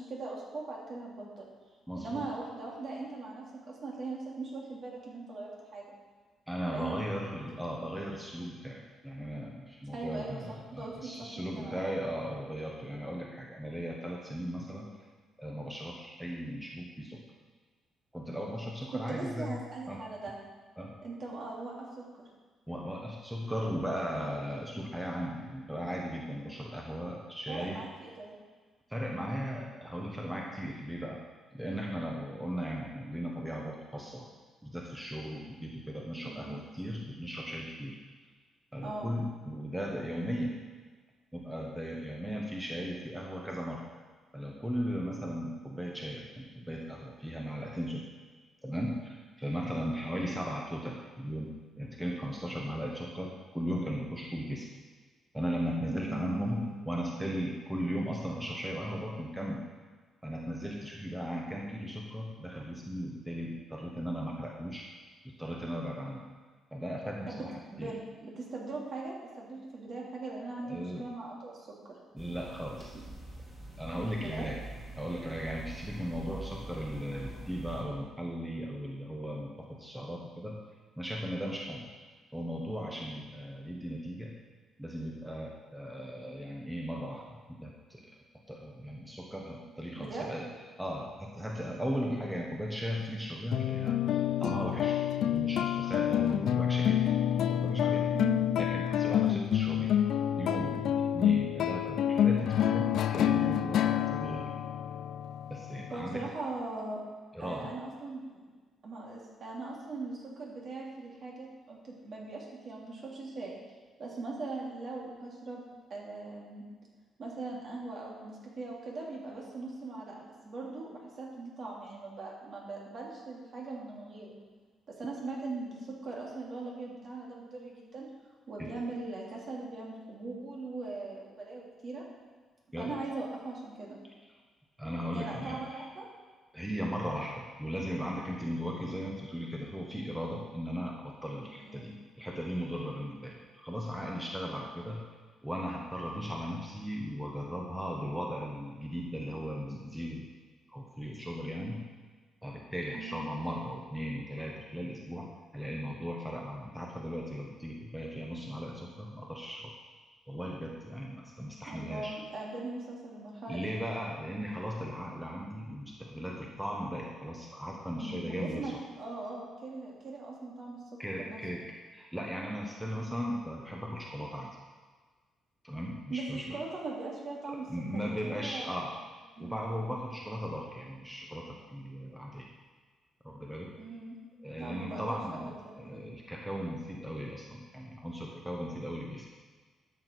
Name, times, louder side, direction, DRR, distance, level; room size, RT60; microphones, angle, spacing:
voice 1, 0.0-1.5 2.0-5.9 6.7-6.9 9.9-11.8 18.9-20.3 21.0-22.3 27.5-28.3 36.2-36.6 38.8-39.2 55.9-56.7 67.3-67.4 67.7-71.7 74.2-74.5 89.9-90.3 98.1-98.5 105.9-107.0 107.4-108.5 108.8-113.5 114.0-116.6 117.2-124.3 125.0-128.1 128.5-132.0 132.8-133.9 135.1-136.1 141.5-142.0 152.9-153.3 161.7-163.7 167.9-170.8 171.2-171.4 176.1-177.7 177.9-178.9 179.4-179.7 183.8-184.2 184.6-186.0, right 3 dB, 55° right, -3 dB, 2.8 m, -40 dB
voice 2, 1.9-2.3 6.5-14.9 15.4-17.2 18.1-19.6 19.9-20.0 20.8-21.0 22.7-27.9 28.9-31.2 31.5-34.3 34.6-38.0 38.7-40.6 41.3-43.9 44.3-48.1 48.6-54.7 55.3-59.7 60.2-64.9 65.2-66.3 66.7-67.9 70.6-71.1 72.1-73.0 73.8-74.6 75.0-80.6 81.0-81.9 82.3-84.4 84.8-88.1 88.5-90.5 90.8-98.1 98.6-100.0 100.4-104.5 105.5-106.3 107.3-107.7 128.6-128.7 132.7-132.9 134.8-135.8 136.5-145.1 145.4-150.3 150.7-151.9 152.4-159.7 160.3-162.1 163.5-168.8 171.0-174.6 175.6-176.6 177.5-179.0 179.4-182.5 183.2-183.7 184.4-189.3, equal, 5° right, -1 dB, 1.2 m, -37 dB
sound 1, 72.2-77.8, right 1 dB, 25° right, 2.4 m, -45 dB
sound 2, 93.5-106.3, left 10 dB, 75° left, 0.3 m, -28 dB
12.5 x 6.2 x 4.6 m, 1.4 s
cardioid pair, 90°, 0 cm